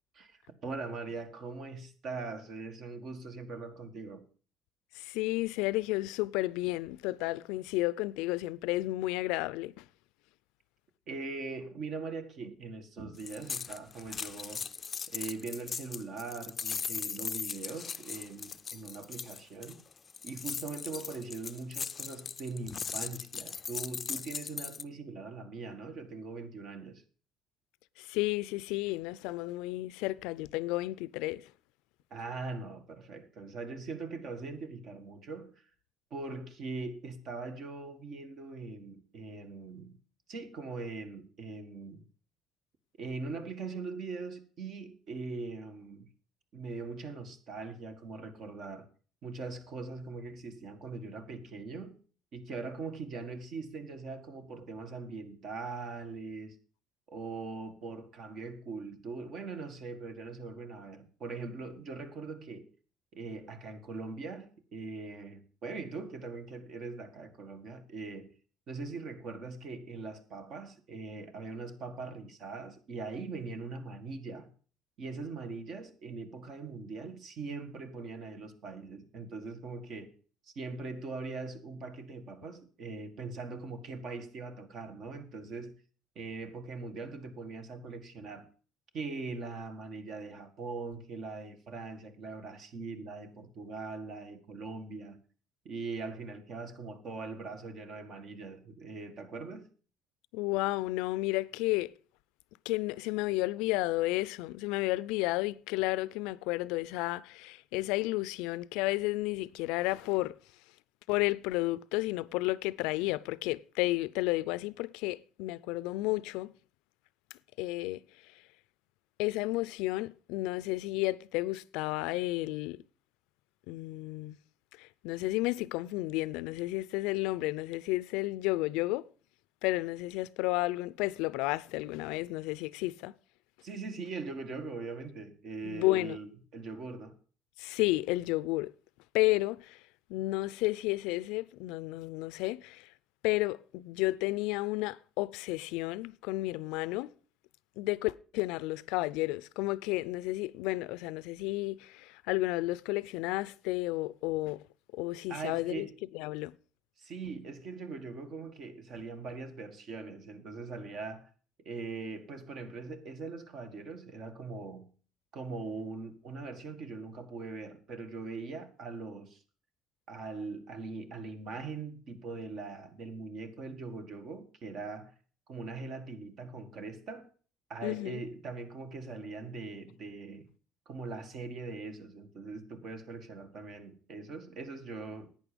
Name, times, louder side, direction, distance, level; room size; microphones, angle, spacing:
voice 1, 0.1-4.3 11.1-14.7 15.1-19.8 20.2-27.0 32.1-35.6 36.1-40.0 40.3-42.1 43.0-46.1 46.5-48.9 49.2-52.0 52.3-56.6 57.1-62.7 63.1-68.3 68.7-74.5 75.0-80.1 80.6-85.7 86.2-88.5 88.9-95.2 95.7-99.7 133.6-137.2 155.3-155.9 157.0-161.3 161.6-164.9 165.3-169.4 170.1-175.1 175.5-177.3 177.7-180.5 180.9-185.3, right 4 dB, 55° right, 1.9 m, -41 dB
voice 2, 5.0-9.8 28.0-31.4 100.3-101.9 102.7-110.3 111.1-116.5 117.6-118.0 119.2-122.8 123.7-124.4 124.8-129.0 129.6-133.1 135.6-136.2 137.6-138.7 139.1-139.8 140.1-142.9 143.2-147.1 147.8-154.6 154.9-155.9 156.1-156.6 177.8-178.2, left 19 dB, 90° left, 0.4 m, -32 dB
sound 1, 13.2-24.8, left 6 dB, 30° left, 0.5 m, -38 dB
11.0 x 9.1 x 5.0 m
cardioid pair, 120°, 0 cm